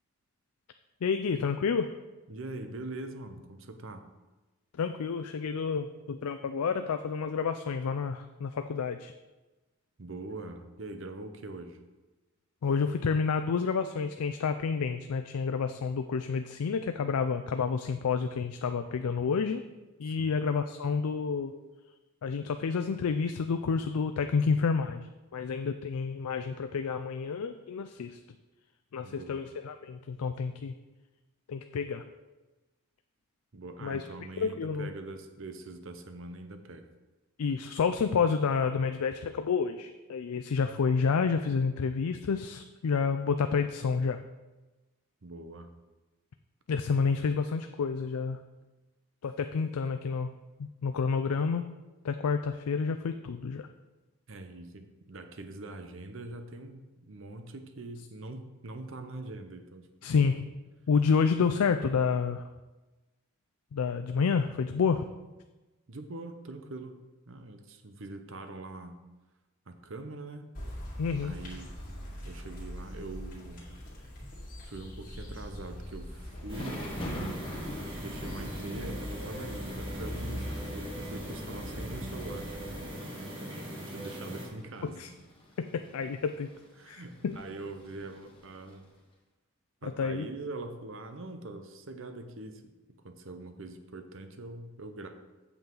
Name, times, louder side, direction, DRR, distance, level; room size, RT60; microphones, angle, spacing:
voice 1, 1.0-1.9 4.8-9.1 12.6-19.6 20.0-21.5 22.2-28.2 28.9-30.7 31.5-32.0 33.8-34.1 34.4-34.9 37.4-44.2 46.7-48.4 49.2-50.3 50.6-51.6 52.0-53.7 60.0-60.5 60.9-62.4 63.7-65.0 71.0-71.3 84.8-85.1 85.6-86.5 86.9-87.4 89.8-90.3, left 5 dB, 85° left, 8 dB, 0.4 m, -29 dB
voice 2, 2.3-4.1 10.0-11.8 20.1-20.4 29.0-29.4 33.5-36.8 45.2-45.7 54.3-60.1 65.9-67.0 67.3-69.0 69.7-70.5 71.2-73.7 74.6-76.8 78.0-82.5 83.9-85.1 86.8-88.9 89.8-92.7 93.0-95.1, right 2 dB, 60° right, 7 dB, 0.8 m, -43 dB
sound 1, 70.5-82.8, equal, 40° left, 2.1 m, -42 dB
Thunder / Rain, 75.8-88.9, left 1 dB, 25° left, 1.4 m, -46 dB
sound 2, 76.5-84.5, equal, 25° right, 1.7 m, -40 dB
8.2 x 7.1 x 3.8 m, 1.1 s
head